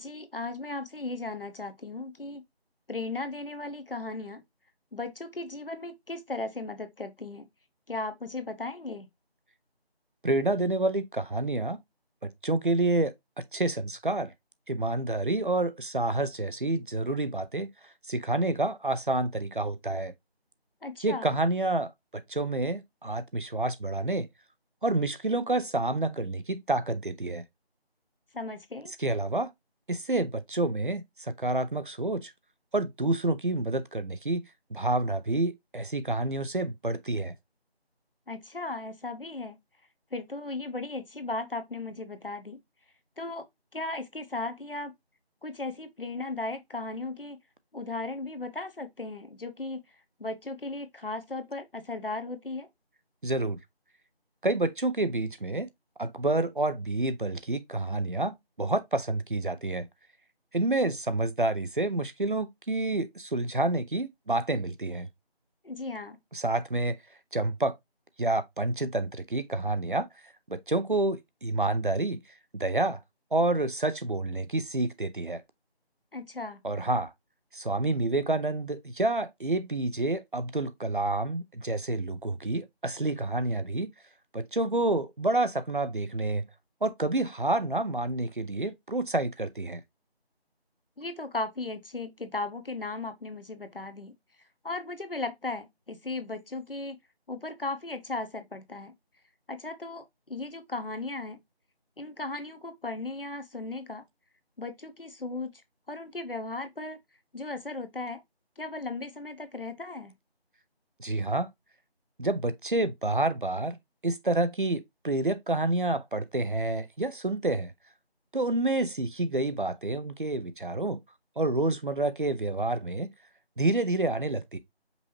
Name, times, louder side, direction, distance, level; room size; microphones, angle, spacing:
voice 1, 0.0-2.4 2.9-4.4 4.9-7.5 7.9-9.1 20.8-21.3 28.3-28.9 38.3-39.6 40.1-42.6 43.2-43.4 43.7-44.9 45.4-47.4 47.7-49.8 50.2-52.7 65.6-66.2 76.1-76.6 91.0-94.1 94.6-97.0 97.3-98.9 99.5-101.4 102.0-104.0 104.6-105.5 105.9-107.0 107.3-108.2 108.6-110.1, left 2 dB, 60° left, 1.0 m, -36 dB
voice 2, 10.2-11.8 12.2-14.3 14.7-17.7 18.1-20.1 21.0-24.3 24.8-27.4 29.0-29.5 29.9-32.3 32.7-34.4 34.7-37.3 53.2-53.6 54.4-55.7 56.0-59.9 60.5-65.1 66.3-67.0 67.3-67.8 68.2-70.1 70.5-72.2 72.5-73.0 73.3-75.4 76.6-77.1 77.5-83.9 84.3-86.5 86.8-89.8 111.0-111.5 112.2-113.8 114.0-117.7 118.3-121.0 121.4-123.1 123.6-124.6, right 2 dB, 55° right, 0.5 m, -28 dB
5.3 x 2.7 x 3.1 m
figure-of-eight pair, 175°, 32 cm